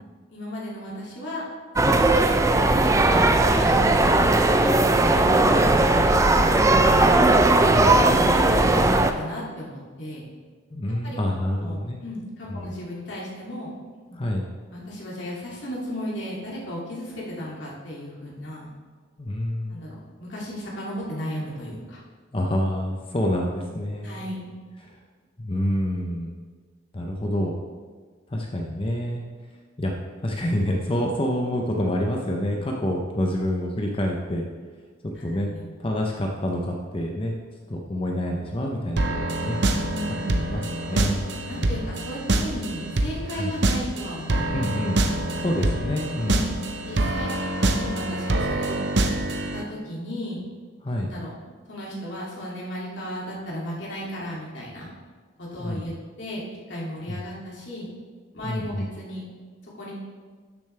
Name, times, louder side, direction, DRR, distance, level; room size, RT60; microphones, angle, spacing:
voice 1, 0.3-1.4 2.5-3.2 3.5-7.2 7.9-10.3 11.0-11.2 11.5-13.7 14.0-14.2 14.7-18.7 19.7-22.0 24.0-24.5 35.1-35.8 39.8-40.6 41.5-44.6 46.2-48.8 49.3-50.4 51.0-51.3 51.7-54.9 55.4-56.4 56.7-57.9 58.3-59.3 59.8-59.9, equal, 60° left, -4 dB, 2.5 m, -35 dB
sound 1, 1.8-9.1, right 2 dB, 15° right, 0.4 m, -18 dB
voice 2, 10.7-12.0 12.5-12.7 14.1-14.4 19.2-19.8 22.3-24.2 24.8-25.0 25.4-26.3 26.9-27.5 28.3-29.2 29.8-29.9 30.2-34.5 35.2-35.5 35.8-37.4 37.7-39.6 40.5-41.3 43.3-43.6 44.5-45.0 45.4-46.4 50.8-51.1 55.6-55.9 57.1-57.2 58.4-58.9, left 1 dB, 25° left, 0 dB, 0.7 m, -27 dB
sound 2, 39.0-49.6, right 2 dB, 60° right, 0.7 m, -25 dB
12.0 x 7.0 x 3.3 m, 1.5 s
head